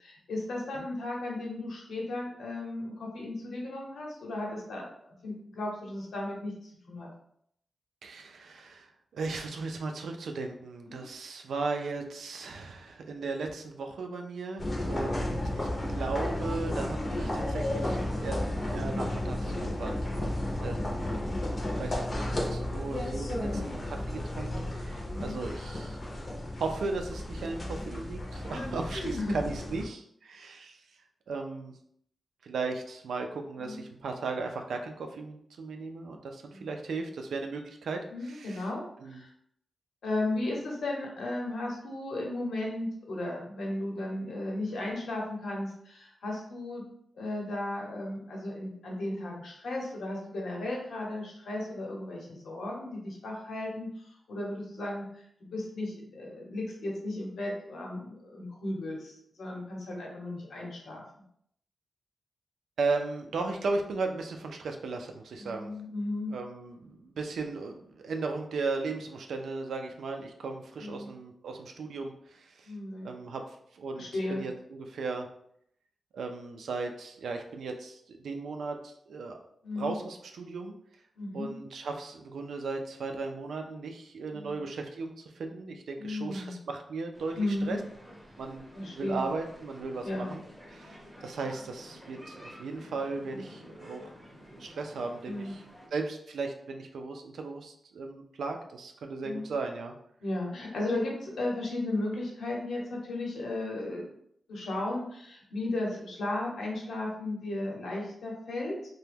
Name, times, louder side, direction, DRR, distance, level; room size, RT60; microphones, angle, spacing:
voice 1, 0.0-7.1 10.8-11.0 20.7-20.9 23.3-23.7 25.1-25.4 28.4-29.3 33.6-33.8 36.5-36.7 38.1-39.3 40.0-46.9 47.2-61.0 65.4-66.3 70.8-71.1 72.6-73.1 74.0-74.4 79.6-79.9 81.2-81.5 84.3-84.6 86.0-86.6 87.4-87.8 88.7-89.3 90.0-90.3 93.3-93.5 95.2-95.5 99.2-99.5 100.2-104.0 104.5-108.7, left 2 dB, 85° left, -2 dB, 0.9 m, -35 dB
voice 2, 8.0-8.9 9.1-20.0 20.6-21.0 21.8-26.3 26.6-30.8 31.3-31.7 32.4-38.7 39.0-39.2 62.8-65.7 66.3-72.7 73.0-73.4 73.7-75.3 76.1-79.4 79.8-80.7 81.3-87.3 87.6-87.8 88.4-90.4 90.7-94.1 94.5-95.6 95.9-99.9, right 3 dB, 90° right, 4 dB, 0.4 m, -36 dB
sound 1, 14.6-29.8, left 1 dB, 30° left, 0.6 m, -33 dB
sound 2, 87.1-95.9, equal, 10° right, 0.7 m, -50 dB
2.9 x 2.1 x 3.4 m, 0.70 s
wide cardioid pair, 135°, 0 cm